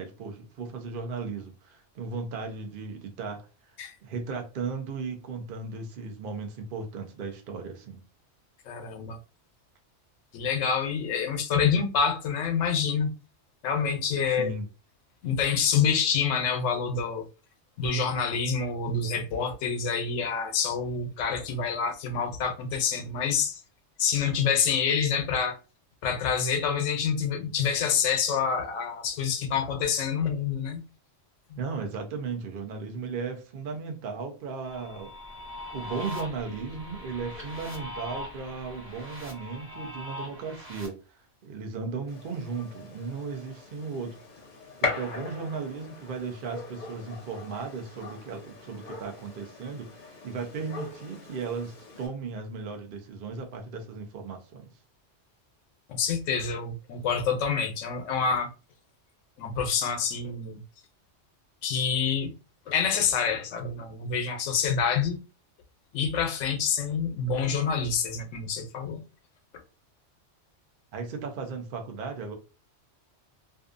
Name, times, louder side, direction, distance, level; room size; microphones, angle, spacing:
voice 1, 0.0-8.0 14.3-14.7 31.6-35.1 35.7-41.0 41.4-44.2 44.8-54.7 70.9-72.3, right 4 dB, 55° right, 0.7 m, -36 dB
voice 2, 8.7-9.2 10.3-13.1 13.6-14.5 15.2-17.3 17.8-23.6 24.0-25.6 26.0-30.8 31.5-31.6 55.9-58.5 59.4-60.6 61.6-62.3 62.7-65.2 65.9-69.0, left 6 dB, 85° left, 1.0 m, -27 dB
sound 1, 34.6-40.9, left 1 dB, 10° right, 1.0 m, -41 dB
Gunshot gunfire, 42.1-52.1, left 4 dB, 50° left, 0.7 m, -39 dB
2.6 x 2.3 x 2.4 m
omnidirectional pair, 1.2 m